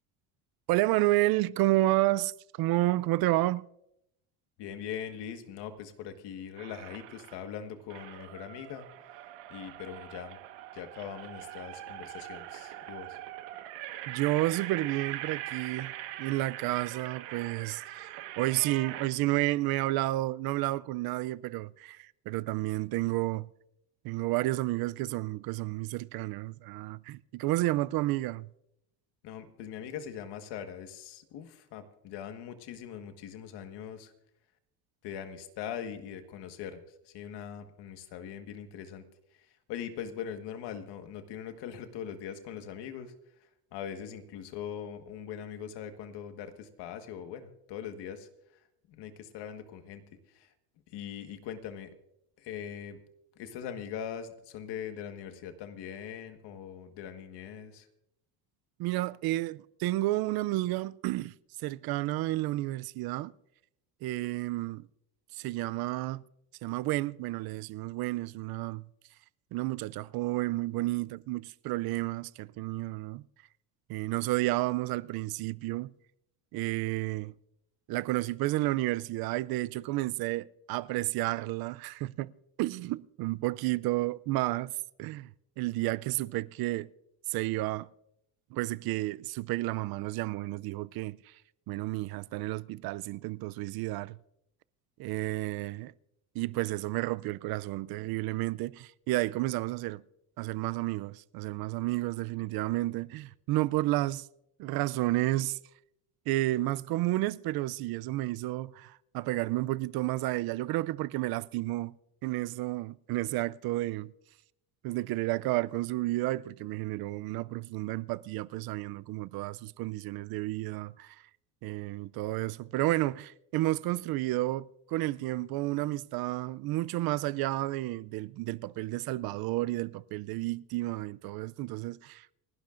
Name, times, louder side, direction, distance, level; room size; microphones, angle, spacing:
voice 1, 0.7-3.7 14.1-15.9 16.2-23.5 24.0-28.5 58.8-63.3 64.0-64.9 65.3-66.2 66.6-68.9 69.5-73.2 73.9-75.9 76.5-77.3 77.9-82.3 82.6-84.7 85.0-85.3 85.6-86.9 87.3-87.9 88.5-91.4 91.7-94.2 95.0-95.9 96.3-100.0 100.4-104.3 104.6-105.6 106.3-111.9 112.2-114.1 114.8-121.2 121.6-132.3, right 18 dB, 60° right, 0.5 m, -31 dB
voice 2, 4.6-8.9 9.5-10.4 10.7-13.2 29.2-34.1 35.0-39.0 39.3-43.1 43.7-48.3 48.9-50.0 50.3-50.5 50.9-51.9 52.4-53.0 53.4-57.9, left 8 dB, 70° left, 1.6 m, -41 dB
sound 1, 6.6-7.5 7.9-19.1, right 14 dB, 80° right, 1.4 m, -42 dB
29.0 x 11.5 x 2.5 m
cardioid pair, 110°, 42 cm